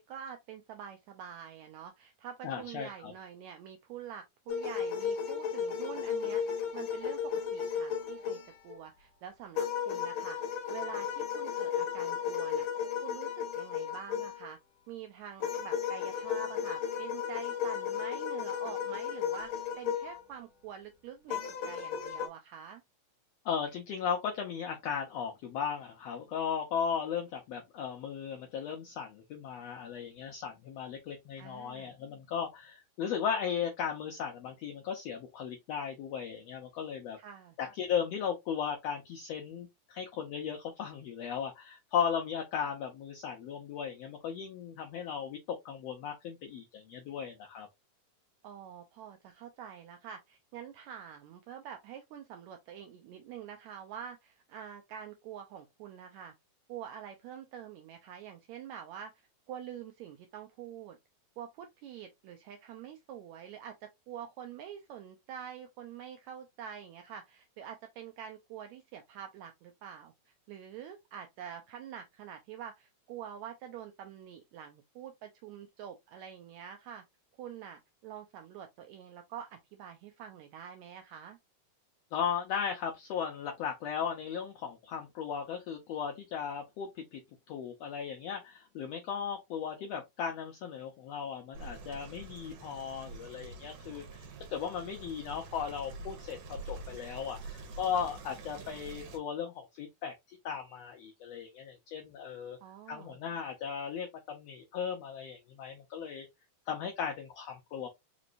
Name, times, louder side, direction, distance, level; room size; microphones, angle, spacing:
voice 1, 0.0-10.4 10.7-12.7 13.0-14.6 14.9-22.8 31.4-31.9 37.2-37.6 48.4-56.3 56.7-61.0 61.4-77.0 77.4-81.4 102.6-103.2, right 9 dB, 85° right, 1.6 m, -46 dB
voice 2, 2.4-3.1 23.4-37.2 37.6-47.7 82.1-87.2 87.5-94.3 94.5-102.6 102.9-106.3 106.7-107.9, left 7 dB, 90° left, 1.4 m, -36 dB
sound 1, 4.5-8.8 9.6-14.5 15.4-20.2 21.3-22.3, left 8 dB, 70° left, 1.3 m, -34 dB
sound 2, 91.5-99.2, right 3 dB, 70° right, 2.2 m, -46 dB
5.1 x 3.0 x 2.5 m
omnidirectional pair, 3.8 m